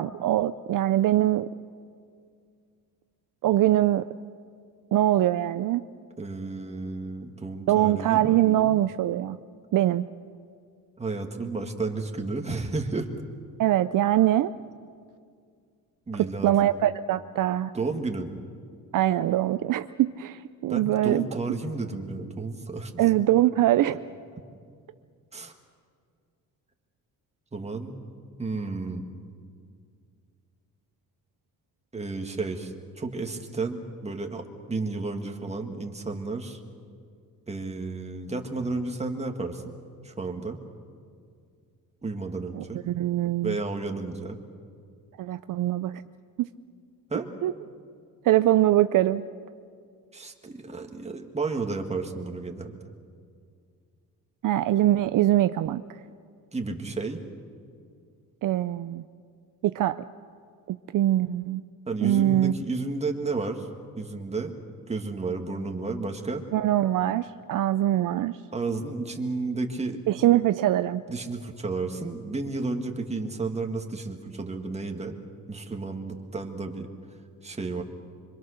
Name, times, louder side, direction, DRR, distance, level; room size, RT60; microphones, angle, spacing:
voice 1, 0.0-1.5 3.4-4.1 4.9-5.8 7.7-9.4 9.7-10.1 13.6-14.5 16.1-17.7 18.9-21.3 23.0-24.1 42.5-43.6 45.2-46.0 46.4-46.5 47.4-47.5 48.2-49.2 54.4-55.8 58.4-59.0 59.6-60.0 60.7-61.6 62.0-62.6 66.5-68.4 70.1-71.0, right 13 dB, 65° right, 12 dB, 0.6 m, -23 dB
voice 2, 6.2-8.3 11.0-13.1 16.1-16.7 17.7-18.3 20.7-23.0 25.3-25.5 27.5-28.1 28.4-29.1 31.9-36.6 37.5-39.7 40.0-40.6 42.0-42.8 43.4-44.4 47.1-47.3 50.1-52.8 56.5-57.2 61.9-63.7 64.0-64.5 64.9-66.4 68.5-70.3 71.1-75.1 75.5-76.9 77.4-77.8, right 3 dB, 20° right, 3 dB, 2.0 m, -32 dB
25.5 x 24.0 x 6.6 m, 2.2 s
cardioid pair, 130°, 35 cm